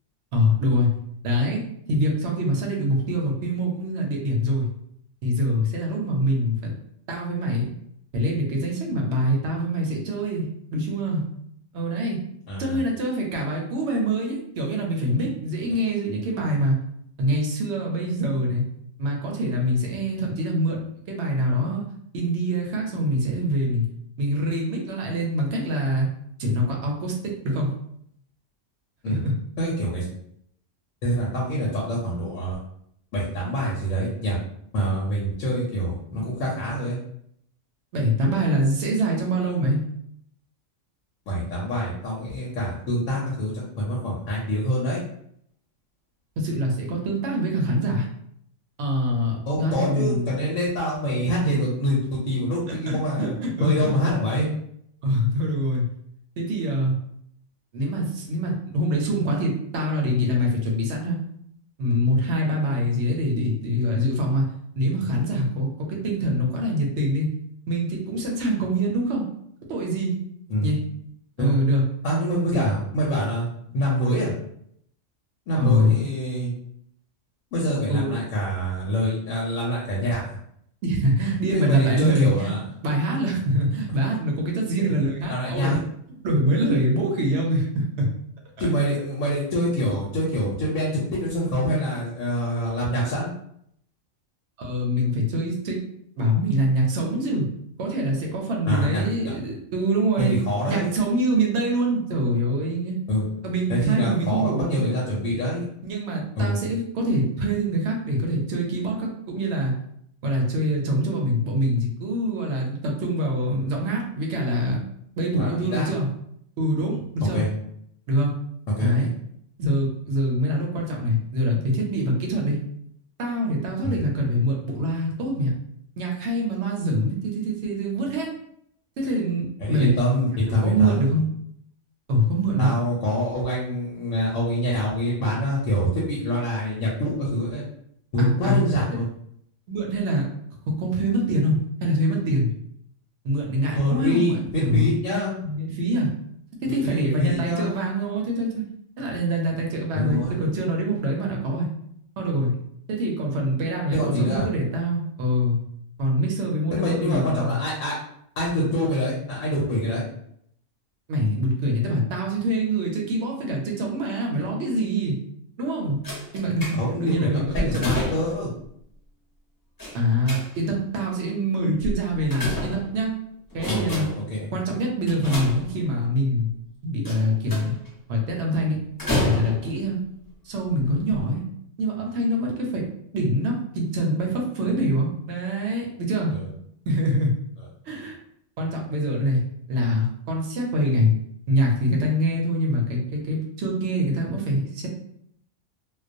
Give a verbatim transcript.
Ờ, được rồi. Đấy, thì việc sau khi mà xác định được mục tiêu và quy mô cũng như là địa điểm rồi, thì giờ sẽ là lúc mà mình phải tao với mày phải lên được cái danh sách mà bài tao với mày sẽ chơi, được chưa? Ờ đấy, chơi là À, chơi phải cả bài cũ bài mới nhé. Kiểu như là mình phải mix dễ nghe giữa những cái bài mà ngày xưa và bây giờ này, mà có thể là mình sẽ thậm chí là mượn cái bài nào đó indie khác, xong rồi mình sẽ về mình mình remix nó lại lên bằng cách là chuyển nó qua acoustic, được không? ừ. Cái kiểu ngày nên là tao nghĩ là chọn ra khoảng độ ờ, bảy tám bài gì đấy nhỉ, mà mình chơi kiểu nó cũng khá khá rồi ấy. Bảy tám bài là sẽ dài trong bao lâu mày? Bảy tám bài tao nghĩ cả tương tác các thứ chắc phải mất khoảng hai tiếng hơn đấy. Thật sự là sẽ có tương tác với cả khán giả. Ờ, Ô, ra thì có chứ, mình. cả nên nên tao mày hát trên một, một, một tí một lúc chứ có mà tôi đâu mà hát được vậy. Ờ, thôi được rồi. Thế thì ờ, nếu mà nếu mà hôm đấy sung quá thì tao là đề nghị là mày phải chuẩn bị sẵn ha. Một hai ba bài gì đấy để, để, để gọi là dự phòng mà. Nếu mà khán giả có có cái tinh thần nó quá là nhiệt tình đi, mình thì cũng sẵn sàng cống hiến, đúng không? Có tội gì Ừ. nhỉ? Ừ. Ừ, được. À nhưng mà với Thì cả mày bảo là năm mới à? Năm ờ mới thì bây giờ phải làm ừ, lại cả lời à, làm lại cả nhạc. điên Thế mà mày làm định lại chơi lời kiểu là bài hát là bài hát nó có cái chất riêng là lời hát làm lại có nhạc, đổi mới lời bố khỉ không. thì mày định mày định chơi kiểu chơi kiểu chơi band trực tiếp trên sân khấu hay là ờ, làm nhạc sẵn? ờ, mình phải chơi, chơi bảo mình là nhạc sống chứ, có thể là sẽ có phần nào À nhạc, đấy. nhạc Ừ, đúng thế thì rồi, khó đấy. nhạc sống như miền Tây luôn, trời ơi. Ừ. Ờ, mình Đấy thì hai người là mình không khó, mất đủ, nhiều thời gian chuẩn bị đấy. nhưng mà Ừ. tao sẽ có thể thuê người khác để có thể chơi keyboard các, cũng như là gọi là chơi trống cho bọn mình. Bọn mình chỉ cứ gọi là tập trung vào giọng hát với cả là bay bổng yêu Và thương, được guitar. chưa? Ừ, đúng, được Ok. chưa? Được. Ok. Đấy, giờ giờ mới là lúc quan trọng này, giờ là về thiết bị và kỹ thuật đấy. Tao thì tao xác Ừ. định là cần phải mượn bộ loa tốt mẹ, nhạc hay mà loa dởm thì, thì, thì, thì, thì vứt hết. Thế thì Đấy, yên mày tâm yên tâm có yên mượn được tâm. không? Ờ, có mượn được. Tao có ông anh à, ông ấy nhà ông ấy bán à, kiểu thiết bị loa đài nhạc cụ các thứ ấy, À, ừ, quá à, đơn giản luôn. mượn hay là có, có thuế mất tiền không, hay là thuế mất tiền? Mượn thì ngại quá không ạ? Free miễn phí nhá. Miễn phí à? Thế thì phải để Miễn vào nhà phí tài trợ nhá. vàng rồi, thế thôi thôi. Thế lại là nhà tài trợ vàng Đúng rồi, rồi. tôi còn chưa nói đến mục đấy mà đã có rồi. Thôi được rồi. Thế thì còn phần pedal Thế này còn còn gì sống nữa cứ à? để tao. Ờ, còn mixer với Thế mày, mono nhưng mà thì quan trọng là ai ai ai được cho cái đấy, à, ai được hủy cái đấy. mày buồn cười nhỉ, tao bảo tao sẽ thuê người chơi keyboard với cả chơi trống mà mày lo cái gì, đúng không? Nhưng mà Không đương thì nhiên là phải mình có tài anh trợ cho vàng. mày cơ. À, yên tâm, tao sẽ mời được chuyên gia về này, yên tâm nhá. Cái Ok. uh, Ok. quan trọng nhất bây giờ phần khi mà mình bị uh, kiểu hỏi test âm thanh ấy, phải là kỹ thôi. Sâu mình có nhỏ ấy, nhưng mà âm thanh nó vẫn cứ phải đỉnh nóc kịch trần bay phấp phới mày, hiểu không? Đấy, được chưa? Ừ. Ừ. Quan trọng bây giờ này là concept và hình ảnh. Nhạc thì người ta nghe thôi, nhưng mà cái cái cái chưa nghe thì người ta cũng phải xét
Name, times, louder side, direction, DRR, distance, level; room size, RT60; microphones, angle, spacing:
voice 1, 0.3-0.9 1.2-1.6 1.9-4.7 5.2-6.7 7.1-7.7 8.1-11.3 11.7-12.2 12.6-16.7 17.2-18.6 19.0-21.9 22.1-23.8 24.2-26.1 26.4-27.7 29.1-29.3 37.9-39.8 46.4-48.1 48.8-50.5 52.7-53.9 55.0-55.9 56.4-56.9 57.7-61.2 61.8-64.5 64.8-67.3 67.7-69.3 69.7-70.2 70.6-70.8 71.4-71.8 72.5-72.6 75.6-76.0 77.9-78.2 80.8-82.5 82.8-85.8 86.2-88.1 94.6-95.8 96.2-97.5 97.8-100.4 100.7-103.0 103.4-104.8 105.8-109.7 110.2-114.8 115.2-116.1 116.6-117.4 118.1-118.4 118.8-119.1 119.6-122.6 123.2-125.5 126.0-128.3 129.0-130.0 130.5-131.2 132.1-132.7 138.2-138.6 138.9-139.0 139.7-140.3 140.7-142.5 143.2-145.0 145.4-146.1 146.6-148.6 149.0-151.7 152.2-152.5 152.9-155.6 156.0-157.6 161.1-165.2 165.6-166.0 166.3-167.9 169.9-173.1 173.5-174.1 174.5-176.5 176.8-177.7 178.1-178.8 179.1-180.0 180.4-181.4 181.8-182.8 183.1-186.3 186.9-187.4 187.9-188.2 188.6-189.4 189.7-191.1 191.5-194.9, equal, 70° right, 0 dB, 0.8 m, -24 dB
voice 2, 12.5-12.8 29.0-29.2 29.6-30.1 31.0-32.6 33.1-34.4 34.7-37.0 41.3-45.0 49.5-54.5 70.5-70.7 71.4-71.5 72.0-73.5 73.7-74.3 75.5-76.5 77.5-80.4 81.5-82.6 84.8-85.0 85.3-85.8 88.6-93.3 98.7-99.3 100.2-100.9 103.1-103.3 103.7-105.6 106.4-106.6 115.3-115.9 117.3-117.5 118.7-119.1 123.8-124.0 129.6-131.1 132.6-137.6 138.1-139.1 143.7-145.3 146.6-147.7 149.9-150.5 153.9-154.5 156.7-158.0 158.4-160.0 166.8-168.5 173.7-174.5 186.3-186.5, equal, 85° left, -4 dB, 1.0 m, -25 dB
sound 1, 166.0-167.1 167.5-168.5 169.8-170.8 171.8-173.1 173.5-174.3 175.1-176.1 177.1-177.9 179.0-179.8 180.6-180.8 181.1-181.2, left 1 dB, 20° left, 0.7 m, -30 dB
2.3 x 2.2 x 2.5 m, 0.70 s
omnidirectional pair, 1.3 m